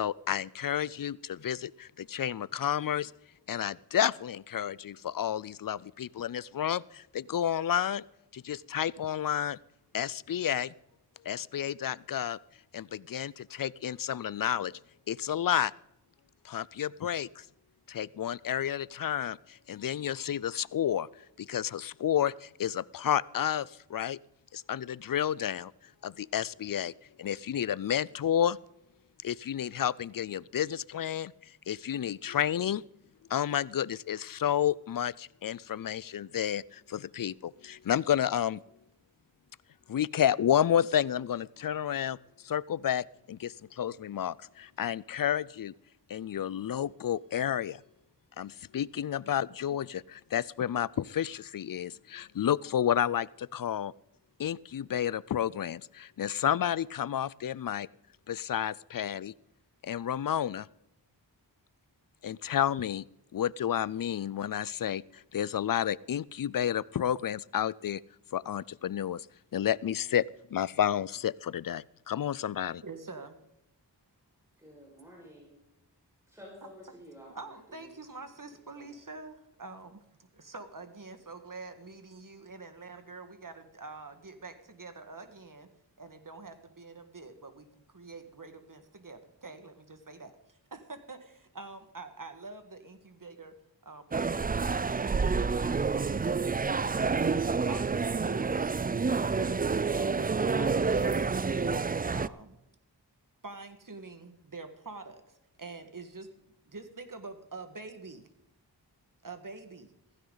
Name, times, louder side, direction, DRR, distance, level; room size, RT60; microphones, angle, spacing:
voice 1, 0.0-3.1 3.5-8.0 8.3-9.6 9.9-10.7 11.2-12.4 12.7-14.7 15.1-15.7 16.4-17.4 17.9-21.1 21.4-24.2 24.5-25.7 26.0-26.9 27.2-28.6 29.2-31.3 31.7-32.8 33.3-38.6 39.9-42.2 42.4-45.7 46.1-47.8 48.4-53.9 54.4-57.9 58.3-59.3 59.8-60.7 62.2-63.0 63.3-68.0 68.3-69.3 69.5-70.3 70.5-72.8, left 10 dB, 50° left, 22 dB, 0.4 m, -31 dB
voice 2, 72.8-73.4 77.3-85.7 86.0-93.6 93.8-95.0 95.3-96.2 96.7-98.7 99.2-101.8 102.1-102.6 103.4-106.3 106.7-108.3 109.2-110.0, right 3 dB, 50° right, 8 dB, 1.8 m, -46 dB
voice 3, 74.6-75.6 76.3-77.9 78.5-78.9, equal, 5° right, -3 dB, 5.4 m, -52 dB
sound 1, 94.1-102.3, right 4 dB, 20° right, 0.4 m, -28 dB
15.5 x 15.5 x 4.0 m, 0.86 s
wide cardioid pair, 50°, 43 cm